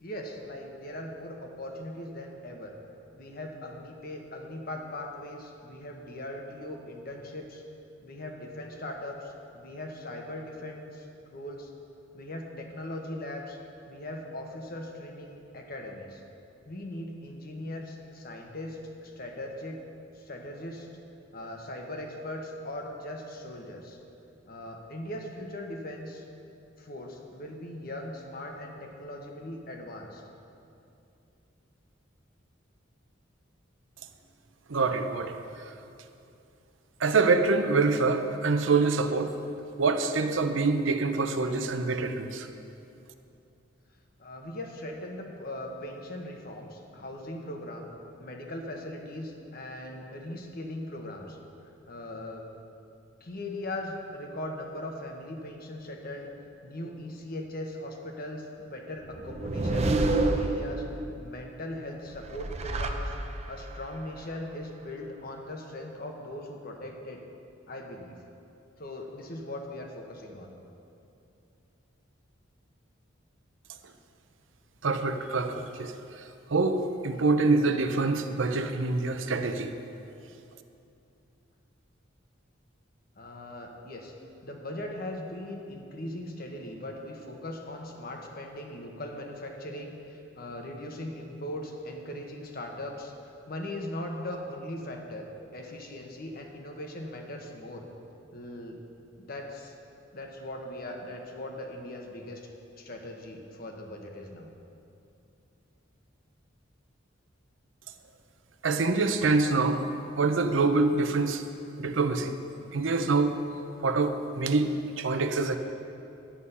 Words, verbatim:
Yes, like there are more opportunities than ever. We have Agni Agnipath pathways, we have D R D O internships, we have defense startups, we have cyber defense roles, we have technology labs, we have officers training academies. We need engineers, scientists, strategic strategists, uh, cyber experts, or just soldiers. Uh, India's future defense force will be young, smart, and technologically advanced. Got it, got it. As a veteran welfare and soldier support, what steps are being taken for soldiers and veterans? Uh, we have strengthened the uh, pension reforms, housing program, medical facilities, and reskilling programs. Uh, Key areas: record number of family pensions settled, new E C H S hospitals, better accommodation in rural areas, mental health support programs. A strong nation is built on the strength of those who protect it, I believe. So, this is what we are focusing on. Perfect, perfect. Yes. How important is the defense budget in India strategy? Uh, yes, the budget has been increasing steadily, but we focus on smart spending, local manufacturing, uh, reducing imports, encouraging startups. Money is not the only factor. Efficiency and innovation matters more. L- That's that's what we are. That's what the India's biggest strategy for the budget is now. As India stands now, what is the global defense diplomacy? India is now part of many joint exercises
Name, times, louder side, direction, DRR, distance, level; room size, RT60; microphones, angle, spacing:
voice 1, 0.0-2.7 3.1-7.6 8.0-11.7 12.1-16.2 16.7-19.8 20.1-20.9 21.3-24.0 24.5-26.2 26.8-30.2 44.2-47.9 48.2-51.4 51.8-52.5 53.2-56.3 56.6-63.2 63.5-67.2 67.7-68.2 68.8-70.5 83.1-84.1 84.4-93.1 93.5-97.9 98.3-98.8 99.2-99.7 100.1-102.5 102.7-104.5, left 1 dB, 50° left, 2 dB, 1.2 m, -39 dB
voice 2, 34.7-35.7 37.0-39.4 39.8-42.5 74.8-79.7 108.6-109.8 110.2-111.4 111.8-112.3 112.7-113.4 113.8-115.6, right 3 dB, 80° right, 7 dB, 0.7 m, -26 dB
sound 1, 59.1-61.1 62.1-63.6, right 2 dB, 35° right, 0.6 m, -28 dB
11.5 x 8.4 x 5.6 m, 2.7 s
head